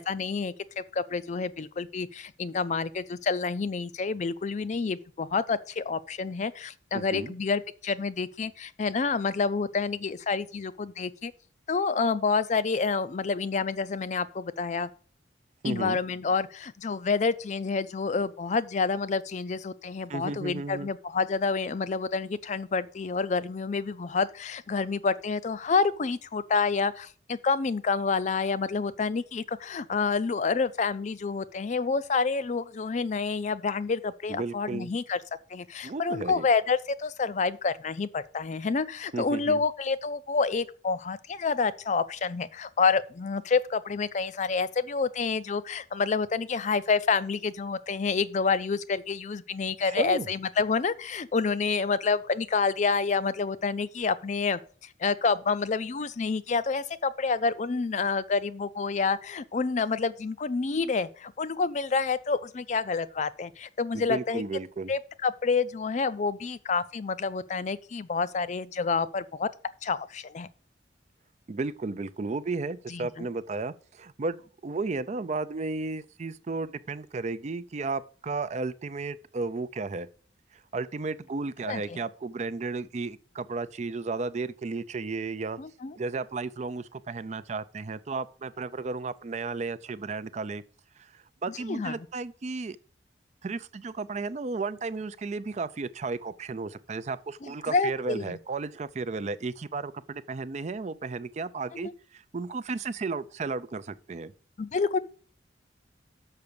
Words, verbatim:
ऐसा नहीं है कि थ्रिफ्ट कपड़े जो है बिल्कुल भी इनका मार्केट जो चलना ही नहीं चाहिए, बिल्कुल भी नहीं, ये भी बहुत अच्छे ऑप्शन है। अगर एक जी, बिगर पिक्चर में देखें, है ना? मतलब होता है ना कि सारी चीज़ों को देखें तो अ, बहुत सारी अ, मतलब इंडिया में जैसे मैंने आपको बताया हुँ, हुँ। इन्वायरमेंट और जो वेदर चेंज है जो अ, बहुत ज़्यादा मतलब चेंजेस होते हैं, हुँ, हुँ, बहुत हुँ, हुँ, विंटर हुँ। में बहुत ज़्यादा वे मतलब होता है ना कि ठंड पड़ती है और गर्मियों में भी बहुत गर्मी पड़ती है। तो हर कोई छोटा या या कम इनकम वाला या मतलब होता है ना कि एक अ, लोअर फैमिली जो होते हैं, वो सारे लोग जो है नए या ब्रांडेड कपड़े अफोर्ड बिल्कुल, नहीं कर सकते हैं। वो पर तो है उनको ही। वेदर से तो सर्वाइव करना ही पड़ता है, है ना? तो हुँ, उन हुँ, हुँ। लोगों के लिए तो वो एक बहुत ही ज़्यादा अच्छा ऑप्शन है। और उम, थ्रिफ्ट कपड़े में कई सारे ऐसे भी होते हैं जो मतलब होता है ना कि हाई-फाई फैमिली के जो होते हैं, एक दो बार यूज़ करके यूज़ भी नहीं कर रहे, हाँ, ऐसे ही मतलब हो ना, उन्होंने मतलब निकाल दिया या मतलब होता है ना कि अपने अ, कब मतलब यूज़ नहीं किया। तो ऐसे कपड़े अगर उन अ, गरीबों को या उन अ, मतलब जिनको नीड है, उनको मिल रहा है तो उसमें क्या गलत बात है? तो मुझे लगता है बिल्कुल, कि बिल्कुल। थ्रिफ्ट कपड़े जो है वो भी काफ़ी मतलब होता है ना कि बहुत सारे जगहों पर बहुत अच्छा ऑप्शन है। बिल्कुल, बिल्कुल, वो भी है जैसा जी हाँ। आपने बताया। बट वही है ना बाद में ये चीज़ तो डिपेंड करेगी कि आपका अल्टीमेट अ, वो क्या है? अल्टीमेट गोल क्या हाँ है जी। कि आपको ब्रांडेड ई कपड़ा चाहिए जो ज़्यादा देर के लिए चाहिए या हुँ, हुँ। जैसे आप लाइफ लॉन्ग उसको पहनना चाहते हैं, तो आप मैं प्रेफ़र करूँगा आप नया लें, अच्छे ब्रांड का लें। बाकी जी मुझे हाँ। लगता है कि थ्रिफ्ट जो कपड़े हैं ना, वो वन टाइम यूज़ के लिए भी काफ़ी अच्छा एक ऑप्शन हो सकता है। जैसे आपको स्कूल का फेयरवेल एग्ज़ैक्टली। है, कॉलेज का फेयरवेल है, एक ही बार कपड़े पहनने हैं, वो पहन के आप हुँ, आगे हुँ। उनको फिर से सेल आउट सेल आउट कर सकते हैं। बिल्कुल।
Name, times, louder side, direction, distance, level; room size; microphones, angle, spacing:
voice 1, 0.0-11.3 11.7-14.9 15.6-35.2 35.5-54.6 55.0-64.4 64.9-69.5 69.8-70.5 72.9-73.3 81.7-82.0 85.6-86.0 91.7-92.0 97.4-98.4 101.7-101.9 104.6-105.0, left 4 dB, 40° left, 0.4 m, -28 dB
voice 2, 6.9-7.3 15.6-16.0 20.1-20.9 34.3-34.9 35.8-36.5 39.1-39.6 49.9-50.3 63.9-64.9 71.5-80.1 80.7-85.6 86.0-90.6 91.0-92.8 93.4-104.3, right 3 dB, 40° right, 0.4 m, -34 dB
6.5 x 5.8 x 6.8 m
head